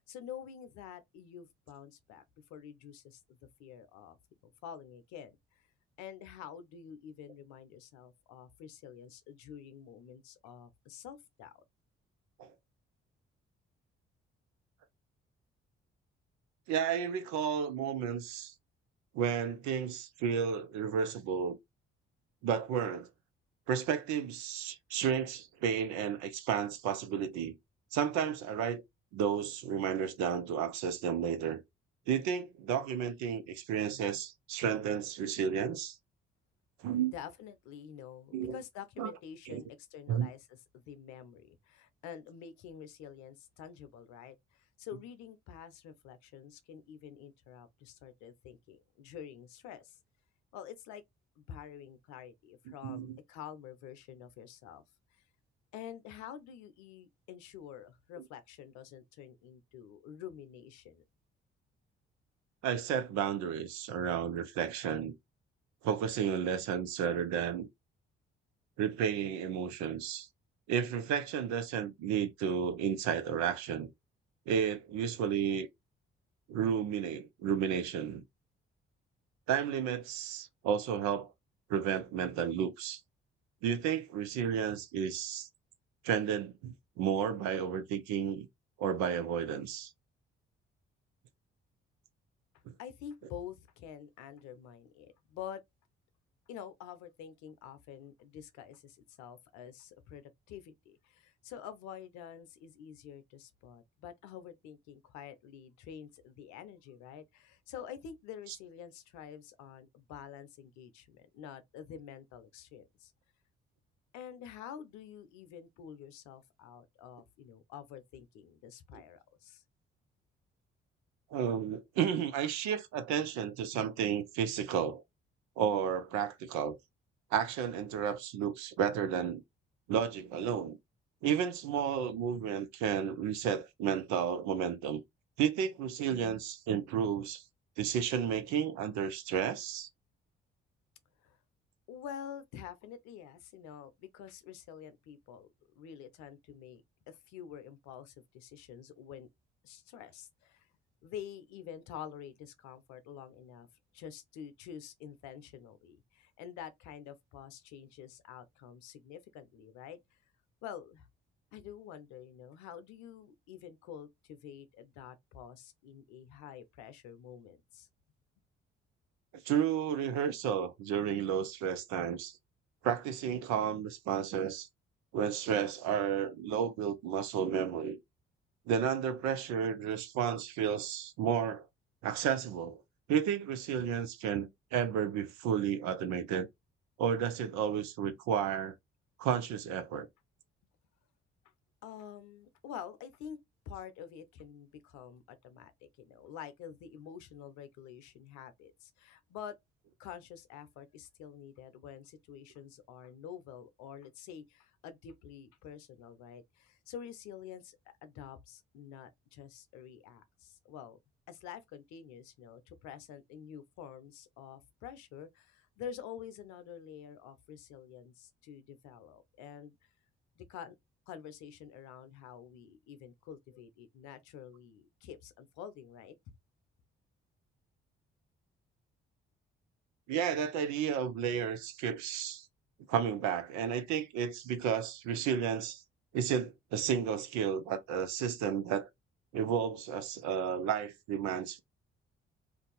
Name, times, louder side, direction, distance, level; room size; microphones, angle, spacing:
voice 1, 0.1-2.2 2.5-4.2 4.6-5.4 6.0-11.6 37.1-50.0 50.5-51.0 51.4-54.8 55.7-61.0 92.8-95.6 96.5-113.1 114.1-119.6 141.2-141.4 141.9-146.8 147.1-149.3 149.6-150.7 151.0-153.7 153.9-160.2 160.6-161.1 161.5-167.9 191.8-193.4 193.7-199.6 200.0-211.0 211.3-219.8 220.4-220.8 221.1-226.2, left 9 dB, 75° left, 0.7 m, -48 dB
voice 2, 16.7-18.5 19.1-21.6 22.4-23.1 23.7-27.6 27.9-28.8 29.1-31.6 32.1-36.0 36.8-37.1 38.3-38.6 39.0-39.1 39.5-39.6 40.1-40.3 52.8-53.2 62.6-65.1 65.8-67.7 68.8-70.3 70.7-73.9 74.5-75.7 76.5-78.2 79.5-81.3 81.7-83.0 83.6-85.5 86.0-88.5 88.8-89.9 92.7-92.8 118.9-119.0 121.3-125.0 125.6-126.8 127.3-129.4 129.9-130.8 131.2-135.0 135.4-137.4 137.8-139.9 169.4-172.4 172.8-174.7 175.1-178.0 178.7-181.7 182.0-182.8 183.1-186.5 187.0-188.7 189.2-190.1 230.1-232.5 232.9-235.8 236.1-238.9 239.3-241.6, right 8 dB, 75° right, 0.7 m, -32 dB
2.6 x 2.4 x 3.9 m
hypercardioid pair, 45°, 29 cm